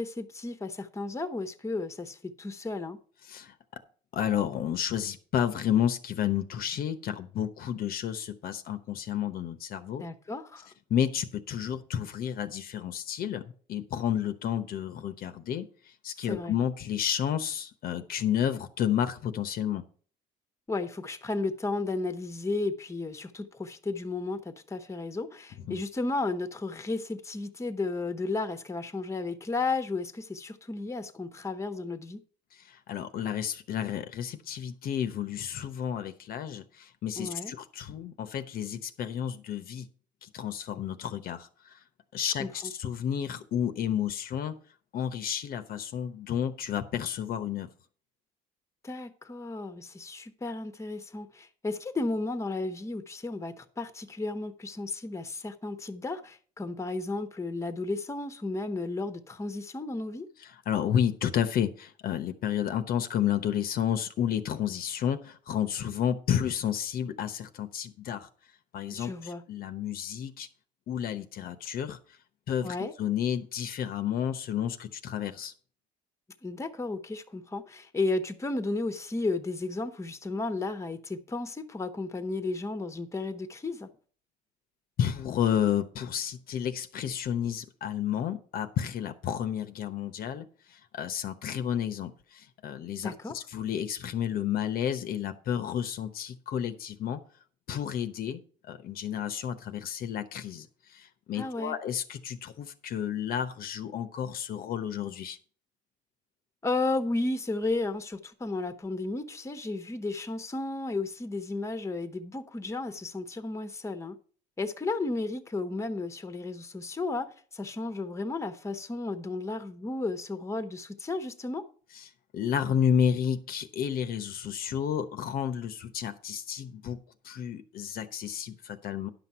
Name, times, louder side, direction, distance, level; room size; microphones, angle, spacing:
voice 1, 0.0-3.0 10.0-10.7 16.3-16.5 20.7-32.2 37.1-37.5 42.3-42.7 48.8-60.3 68.9-69.4 72.6-72.9 76.4-83.9 93.0-93.4 101.3-101.8 106.6-114.2 114.6-121.6, left 3 dB, 15° left, 1.0 m, -33 dB
voice 2, 4.1-10.0 10.9-13.4 13.7-15.7 16.0-19.8 25.7-25.8 32.7-39.9 40.2-41.5 42.1-44.5 44.9-47.7 60.7-68.3 68.7-70.5 70.9-72.0 72.5-75.5 85.0-90.4 90.9-97.2 97.7-98.4 98.7-100.7 100.9-105.4 122.3-127.0 127.2-129.1, left 9 dB, 60° left, 0.9 m, -31 dB
10.5 x 6.1 x 5.6 m
cardioid pair, 110°, 17 cm